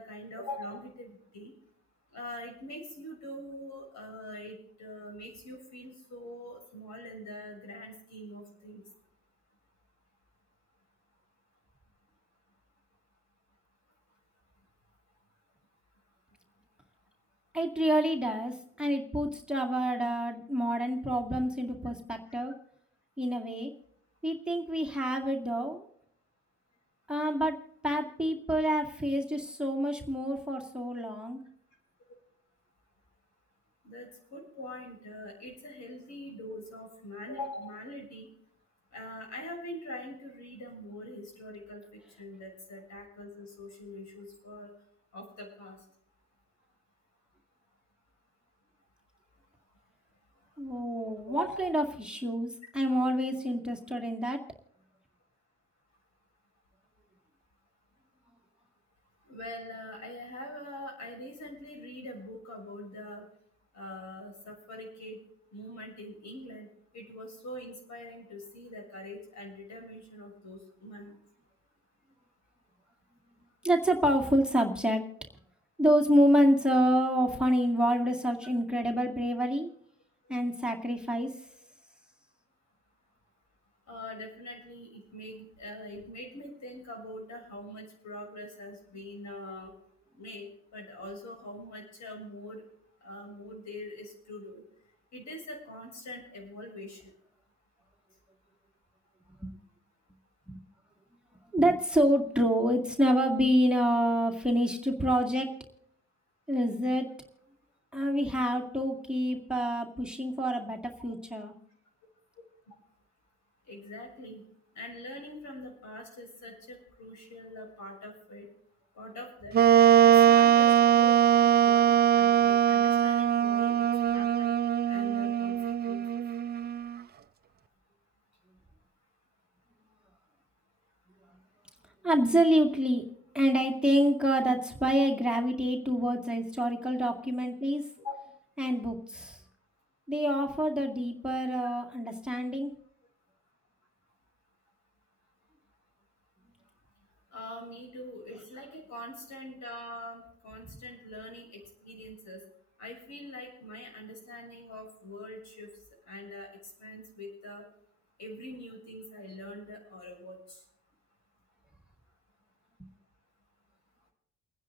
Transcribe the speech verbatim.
kind of longevity. Uh, it makes you to uh, it uh, makes you feel so small in the grand scheme of things. It really does, and it puts our uh, modern problems into perspective in a way. We think we have it though, uh, but bad people have faced so much more for so long. That's good point. Uh, it's a healthy dose of man- humanity. Uh, I have been trying to read a more historical fiction that uh, tackles the social issues for of the past. Oh, what kind of issues? I'm always interested in that. Well, uh, I have uh, I recently read a book about the uh, suffragette movement in England. It was so inspiring to see the courage and determination of those women. That's a powerful subject. Those moments uh, often involved such incredible bravery and sacrifice. Uh, definitely, it made uh, it made me think about uh, how much progress has been uh, made, but also how much uh, more uh, more there is to do. It is a constant evolution. That's so true. It's never been a finished project, is it? Uh, we have to keep uh, pushing for a better future. Exactly, and learning from the past is such a crucial uh, part of it. Part of that, it's not just about knowing what happened, but understanding why it's happened and the consequences. Absolutely. And I think uh, that's why I gravitate towards historical documentaries and books. They offer the deeper uh, understanding. Uh, me too. It's like a constant, uh, constant learning experiences. I feel like my understanding of world shifts and uh, expands with uh, every new things I learned or watch.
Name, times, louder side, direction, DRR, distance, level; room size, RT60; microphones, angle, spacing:
voice 1, 0.0-1.5 2.1-8.8 33.8-38.3 38.9-44.7 45.1-45.8 51.3-51.7 59.3-63.2 63.7-65.2 65.5-66.7 66.9-71.1 83.9-89.7 90.2-92.6 93.0-94.6 95.1-97.0 111.0-111.1 113.7-114.4 114.8-118.5 119.0-119.6 120.0-124.5 124.9-126.2 138.0-138.2 141.6-141.7 147.3-152.4 152.8-155.7 156.1-156.5 156.8-157.6 158.2-160.6, left 1 dB, 65° left, 1 dB, 7.1 m, -43 dB
voice 2, 17.5-22.5 23.2-23.7 24.2-25.9 27.1-27.6 27.8-31.4 50.6-52.5 52.7-54.4 73.6-75.0 75.8-79.7 80.3-81.3 99.4-99.5 100.5-100.6 101.5-105.5 106.5-107.1 107.9-111.5 132.0-133.0 133.3-137.8 138.6-139.4 140.1-142.7, equal, 5° right, 2 dB, 2.0 m, -27 dB
Wind instrument woodwind instrument, 119.5-127.0, right 10 dB, 35° right, 0.4 m, -22 dB
30.0 x 10.0 x 2.6 m, 0.69 s
cardioid pair, 90°, 30 cm